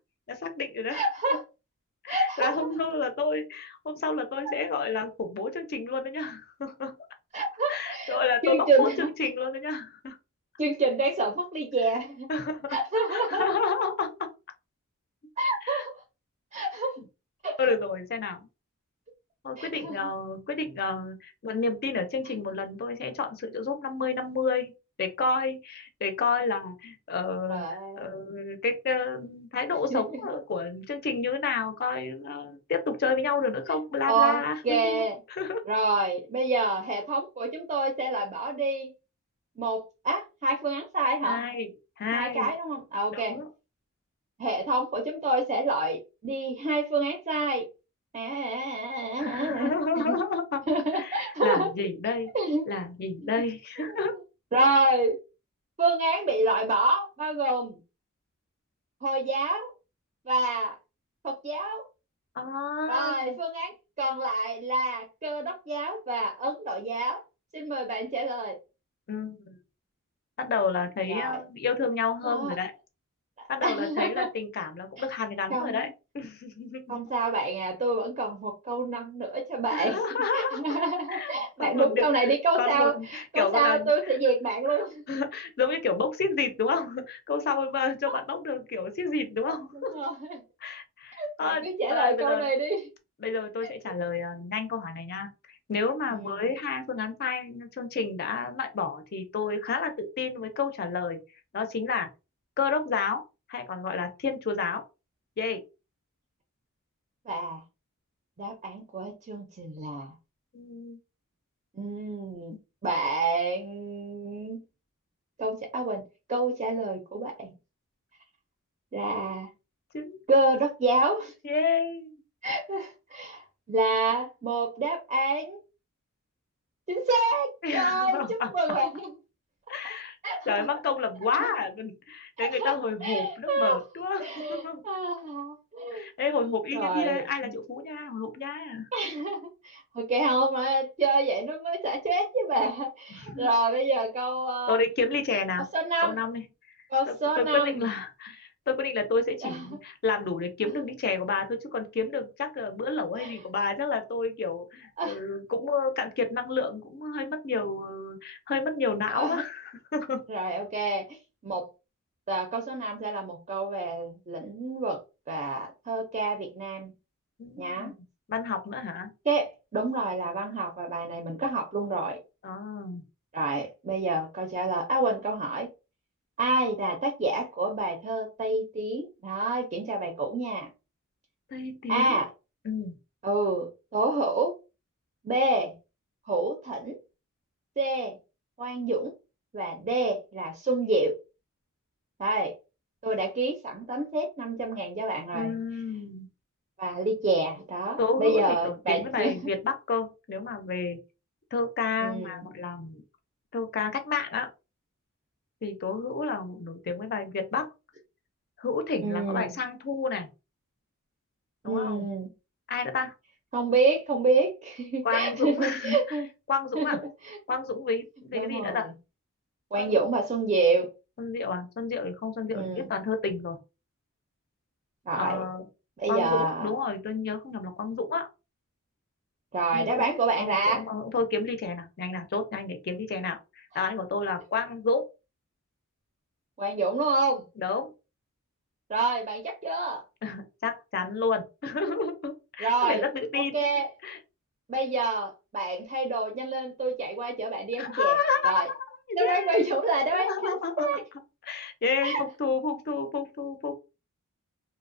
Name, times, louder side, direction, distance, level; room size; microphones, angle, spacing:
voice 1, 0.3-1.0 2.0-6.9 7.7-10.2 12.3-12.8 13.1-14.1 15.6-15.9 17.0-17.1 17.6-18.5 19.4-24.7 25.0-27.6 28.0-35.0 35.3-35.6 41.2-41.7 42.0-42.5 43.1-43.5 49.2-50.6 50.9-52.3 52.7-54.1 62.4-63.4 69.1-69.6 70.4-72.7 73.5-75.9 76.1-77.0 79.7-80.6 81.1-81.3 81.6-82.1 82.6-84.2 85.1-90.0 90.6-92.4 93.2-95.3 95.7-101.2 101.5-102.1 102.6-103.2 103.5-104.8 105.4-105.6 110.5-111.0 119.9-120.2 121.4-122.1 127.6-128.5 129.7-130.2 130.5-134.8 135.9-138.9 143.1-143.5 144.7-145.7 146.0-146.4 147.1-159.6 159.9-160.2 167.4-167.9 168.3-169.1 172.4-173.0 181.5-182.2 182.6-183.0 195.3-196.3 198.0-201.0 201.5-203.0 203.5-204.5 205.6-207.7 208.6-210.3 211.6-212.1 212.7-213.1 215.0-216.2 216.5-217.0 217.5-218.9 219.8-219.9 221.2-223.6 225.2-225.6 226.1-228.3 229.7-230.1 230.4-235.1 237.6-237.9 240.2-243.6 244.0-244.2 247.8-248.6 249.1-249.6 250.1-250.9 251.4-253.7, left 4 dB, 45° left, 0.5 m, -30 dB
voice 2, 0.9-1.4 2.1-2.6 7.3-9.1 10.6-12.3 12.7-13.5 15.4-16.0 16.5-17.0 17.4-17.6 19.6-20.1 27.5-28.2 29.9-30.2 34.1-35.2 35.7-38.9 39.6-41.4 42.1-43.4 44.4-47.7 48.1-50.2 50.7-51.7 52.3-52.7 53.9-54.0 54.5-55.2 55.8-57.8 59.0-59.7 60.3-60.7 61.2-61.8 62.9-63.7 64.0-67.2 67.5-68.6 71.1-71.4 72.2-72.6 73.6-74.3 75.5-75.9 76.9-80.0 80.3-85.0 88.1-88.2 89.9-90.4 91.2-92.8 93.6-93.7 96.1-96.4 107.3-107.6 108.4-110.1 111.8-112.5 112.8-114.6 115.4-117.6 118.9-119.5 120.3-121.3 122.4-125.6 126.9-129.1 130.2-130.7 131.4-131.5 132.4-132.7 133.0-133.8 134.2-136.1 136.7-137.5 138.9-144.8 145.7-146.2 146.9-147.9 149.4-149.6 153.2-153.3 155.0-155.2 159.1-159.4 160.3-161.2 161.4-161.7 162.3-165.0 165.3-166.9 167.6-167.9 169.3-172.2 173.3-175.7 176.4-180.7 181.9-182.3 183.2-184.5 185.2-185.7 186.3-187.0 187.8-188.1 188.6-189.1 189.5-191.1 192.2-192.5 193.0-195.5 196.8-199.3 202.0-202.5 209.0-209.5 211.6-212.3 213.5-216.3 216.7-216.9 217.2-217.4 218.3-218.9 219.7-220.9 222.5-222.9 225.1-225.4 226.0-226.7 229.5-230.8 236.6-237.4 238.9-240.0 242.6-243.0 243.3-243.9 244.7-248.2 248.4-248.7 249.2-251.0 252.0-252.2, right 2 dB, 30° right, 0.5 m, -28 dB
2.8 x 2.0 x 2.5 m
head